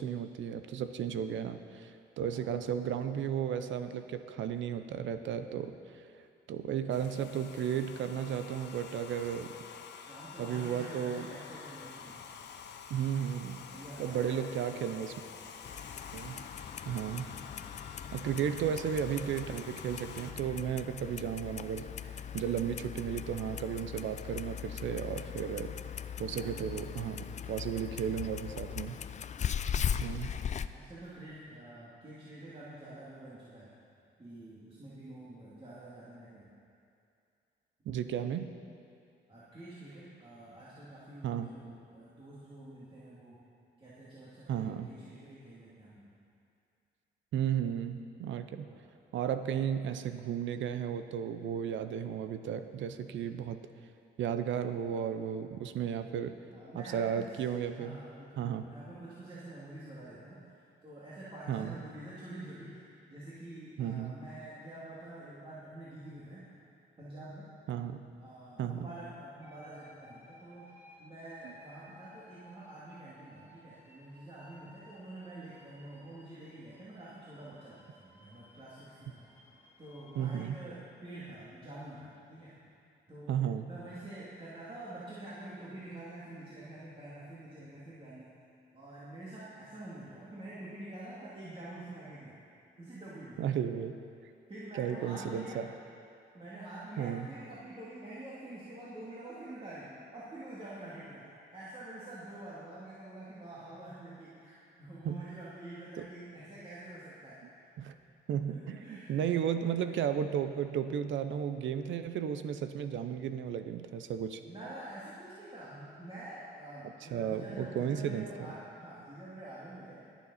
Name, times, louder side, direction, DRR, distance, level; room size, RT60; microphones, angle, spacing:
voice 1, 0.0-6.1 6.5-9.5 10.0-10.1 10.4-11.3 12.9-13.6 14.0-15.2 16.1-16.5 16.8-17.3 18.1-25.7 26.2-29.0 30.0-30.4 37.9-38.5 41.2-41.5 44.5-44.9 47.3-48.7 49.1-53.6 54.2-56.4 56.7-58.0 58.4-58.7 61.5-61.8 63.8-64.1 67.7-68.0 68.6-68.9 71.4-71.5 80.2-80.6 83.3-83.7 93.4-94.0 94.8-95.7 97.0-97.3 105.0-105.2 106.0-106.1 107.8-107.9 108.3-114.4 117.1-118.3, right 8 dB, 70° right, 10 dB, 0.6 m, -34 dB
voice 2, 2.3-2.7 10.1-12.4 13.7-14.4 14.7-14.8 17.2-17.4 18.6-18.8 26.3-26.7 27.8-28.2 29.0-29.1 30.7-33.7 34.2-36.5 39.3-43.4 43.8-46.1 48.7-48.8 56.5-57.5 57.7-66.5 67.0-67.4 68.2-70.7 71.0-79.2 79.8-82.6 83.1-83.3 83.6-88.3 88.7-92.4 92.8-93.4 94.5-95.6 96.3-101.2 101.5-107.7 108.0-108.1 108.5-109.2 109.9-110.0 111.6-111.7 114.4-120.0, right 1 dB, 25° right, -9 dB, 2.5 m, -47 dB
Domestic sounds home sounds, 6.9-20.3, left 7 dB, 60° left, 0.8 m, -49 dB
Clock, 15.6-30.7, left 8 dB, 35° left, 0.4 m, -39 dB
sound 1, 69.4-80.4, equal, 10° right, 2.8 m, -59 dB
21.5 x 7.3 x 4.2 m, 2.5 s
cardioid pair, 90°, 20 cm